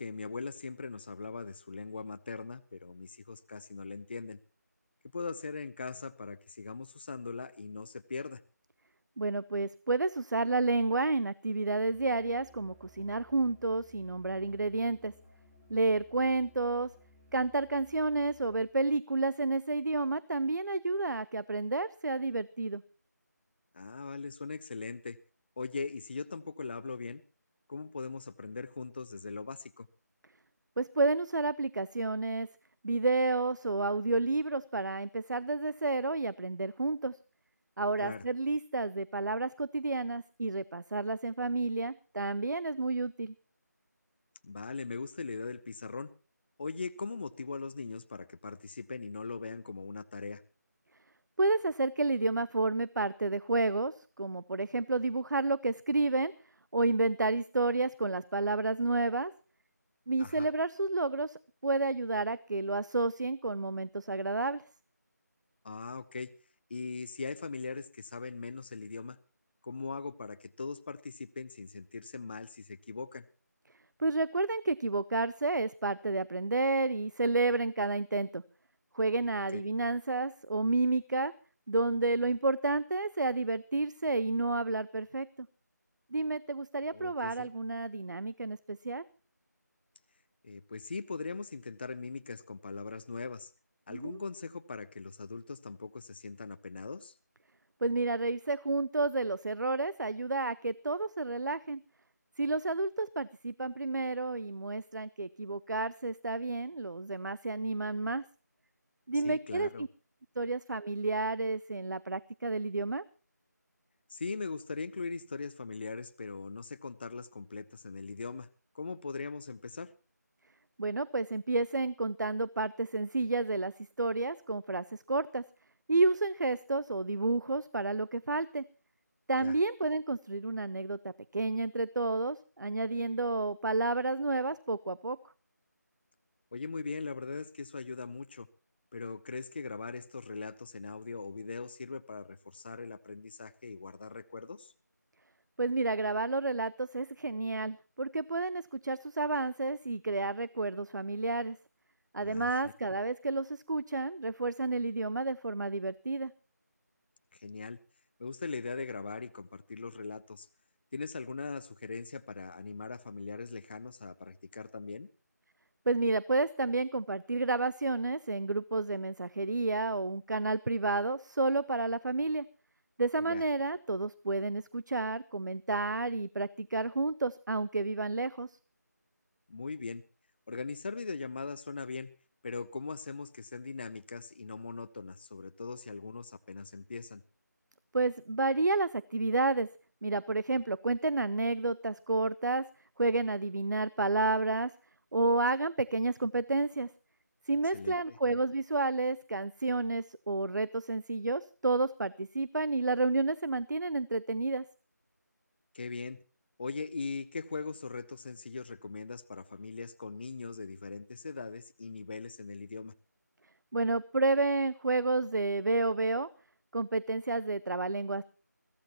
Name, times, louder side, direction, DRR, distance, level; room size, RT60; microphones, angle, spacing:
voice 1, 0.0-4.4 5.1-8.4 23.7-25.2 25.6-27.2 27.7-29.9 38.0-38.2 44.4-46.1 46.6-50.4 60.2-60.5 65.6-66.3 66.7-69.2 69.6-73.3 79.5-79.6 86.9-87.5 90.4-93.5 93.9-97.1 109.1-109.9 114.1-118.5 118.7-119.9 129.4-129.6 136.5-138.5 138.9-144.7 152.2-152.7 157.3-157.8 158.2-160.5 160.9-165.1 173.3-173.4 179.5-180.0 180.5-182.1 182.4-187.2 197.7-198.2 205.7-206.2 206.6-212.9, left 4 dB, 35° left, 11 dB, 0.6 m, -40 dB
voice 2, 9.2-15.1 15.7-16.9 17.3-22.8 30.8-32.5 32.8-37.2 37.8-43.3 51.4-56.3 56.7-59.3 60.1-64.6 74.0-78.4 78.9-81.3 81.7-85.5 86.1-89.0 93.9-94.2 97.8-101.8 102.4-108.2 109.1-109.9 110.4-113.0 120.8-123.7 124.0-125.4 125.9-128.6 129.3-135.2 145.6-151.6 152.1-156.3 165.9-172.5 173.0-178.6 187.9-189.7 190.0-192.7 193.0-194.7 195.1-196.9 197.5-204.6 213.7-216.3 216.7-218.2, right 3 dB, 80° right, 18 dB, 0.7 m, -30 dB
Musical instrument, 11.9-18.8, equal, 10° right, 2.6 m, -60 dB
22.5 x 15.5 x 3.0 m, 0.36 s
figure-of-eight pair, 170°, 10 cm